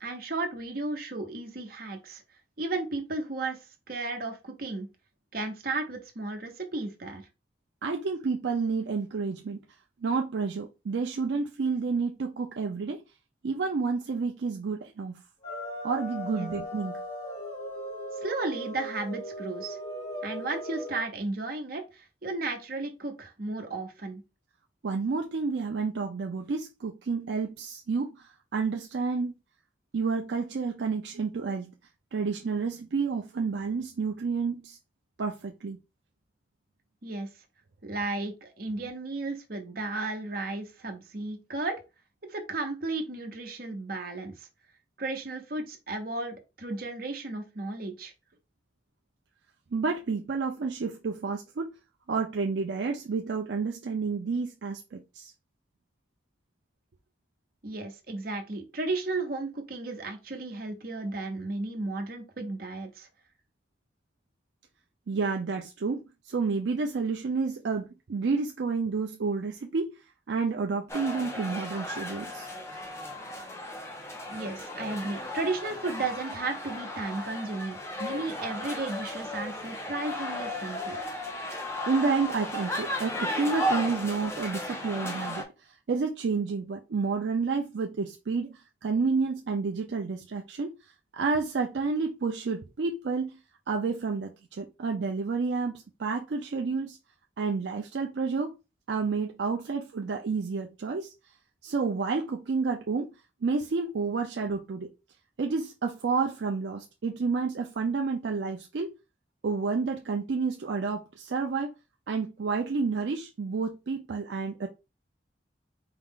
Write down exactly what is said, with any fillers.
And short videos show easy hacks. Even people who are scared of cooking can start with small recipes there. I think people need encouragement, not pressure. They shouldn't feel they need to cook every day. Even once a week is good enough. Or g- good Yes. beginning. Slowly the habits grows. And once you start enjoying it, you naturally cook more often. One more thing we haven't talked about is cooking helps you understand your cultural connection to health. Traditional recipe often balance nutrients perfectly. Yes, like Indian meals with dal, rice, sabzi, curd. It's a complete nutritional balance. Traditional foods evolved through generation of knowledge. But people often shift to fast food or trendy diets without understanding these aspects. Yes, exactly. Traditional home cooking is actually healthier than many modern quick diets. Yeah, that's true. So maybe the solution is uh, rediscovering those old recipe and adopting them to modern schedules. Yes, I agree. Traditional food doesn't have to be time consuming. Many everyday dishes are surprisingly simple. In the end, I think so. Like cooking with time is not a disappearing habit. It's a changing one. Modern life with its speed, convenience, and digital distraction has certainly pushed people away from the kitchen. Our delivery apps, package schedules, and lifestyle pressure have made outside food the easier choice. So while cooking at home may seem overshadowed today, it is a far from lost. It remains a fundamental life skill, one that continues to adopt, survive, and quietly nourish both people and a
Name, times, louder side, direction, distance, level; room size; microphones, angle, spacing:
voice 1, 0.0-2.2 2.6-3.6 3.9-4.9 5.3-7.2 16.3-16.5 18.2-19.8 20.2-24.2 37.0-37.3 37.8-41.8 42.3-44.5 45.0-48.1 57.6-63.1 74.3-81.0, right 2 dB, 55° right, 1.0 m, -34 dB
voice 2, 7.8-9.6 10.0-13.0 13.4-15.2 15.8-17.0 24.8-29.3 29.9-31.7 32.1-34.8 35.2-35.8 49.7-51.8 52.1-55.3 65.1-72.5 81.9-90.7 91.1-93.4 93.7-97.0 97.4-98.5 98.9-101.1 101.6-103.2 103.4-104.9 105.4-108.9 109.4-111.7 112.1-114.7, right 4 dB, 75° right, 0.5 m, -30 dB
sound 1, 15.4-21.1, equal, 40° left, 2.0 m, -38 dB
sound 2, 70.9-85.4, left 1 dB, 15° left, 0.8 m, -35 dB
4.5 x 2.4 x 3.6 m
head